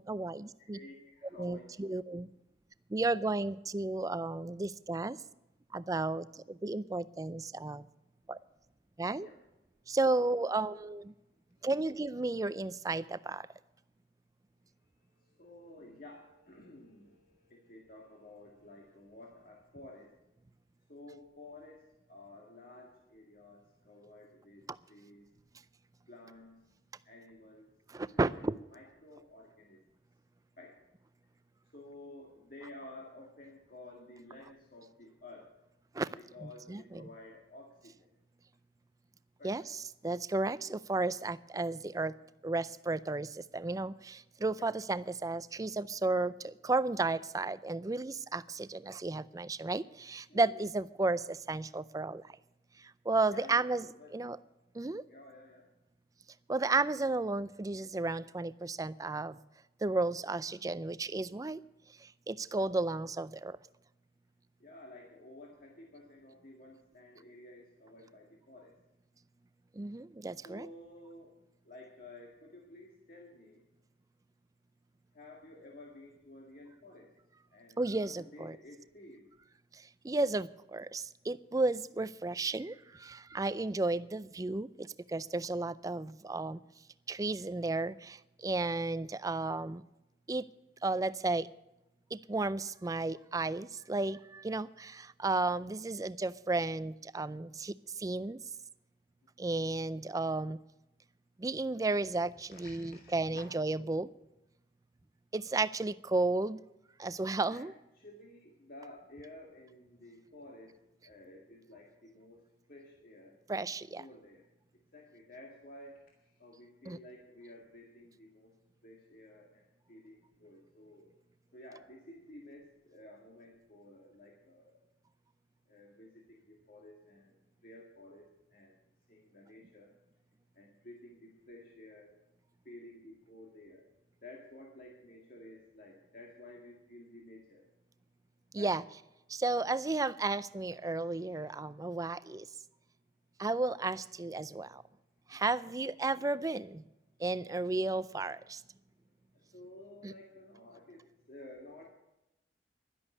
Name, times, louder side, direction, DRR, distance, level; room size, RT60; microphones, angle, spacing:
voice 1, 0.0-0.8 1.4-2.3 2.9-5.2 5.7-7.9 8.3-8.4 9.0-9.3 9.9-11.1 11.6-13.5 27.9-28.6 35.9-36.1 36.4-37.1 39.4-42.1 42.4-52.3 52.8-53.9 54.1-54.4 54.7-55.0 56.5-59.4 59.8-61.6 62.0-63.6 69.7-70.7 77.8-78.6 79.7-86.6 87.1-89.8 90.3-90.5 90.8-91.5 92.1-98.4 99.4-100.6 101.4-104.1 105.3-106.6 107.0-107.7 113.5-114.0 116.9-117.0 138.5-138.8 139.3-142.5 143.4-144.8 145.3-146.9 147.2-148.6 150.0-150.1, right 3 dB, 20° right, 16 dB, 0.4 m, -33 dB
voice 2, 0.7-1.7 2.1-2.2 9.2-9.4 11.6-11.7 15.2-20.1 20.9-24.6 24.9-25.3 26.1-26.7 27.0-27.7 28.1-28.4 28.7-29.8 30.6-30.8 31.7-35.5 36.2-38.1 39.4-39.6 44.6-44.7 50.3-50.7 53.3-54.1 55.1-55.7 64.6-68.8 70.4-71.3 71.6-73.6 75.1-77.1 77.5-79.3 83.7-83.8 102.5-103.4 107.5-110.8 111.0-112.4 112.7-113.4 114.0-114.4 114.9-116.0 116.4-118.5 118.8-121.1 121.5-124.8 125.7-127.3 127.6-128.7 129.1-129.9 130.5-132.1 132.7-133.8 134.2-137.6 138.6-138.8 141.2-141.5 145.3-145.4 145.7-145.8 149.3-151.9, left 1 dB, 55° left, -1 dB, 1.9 m, -53 dB
11.5 x 10.5 x 8.2 m, 0.92 s
head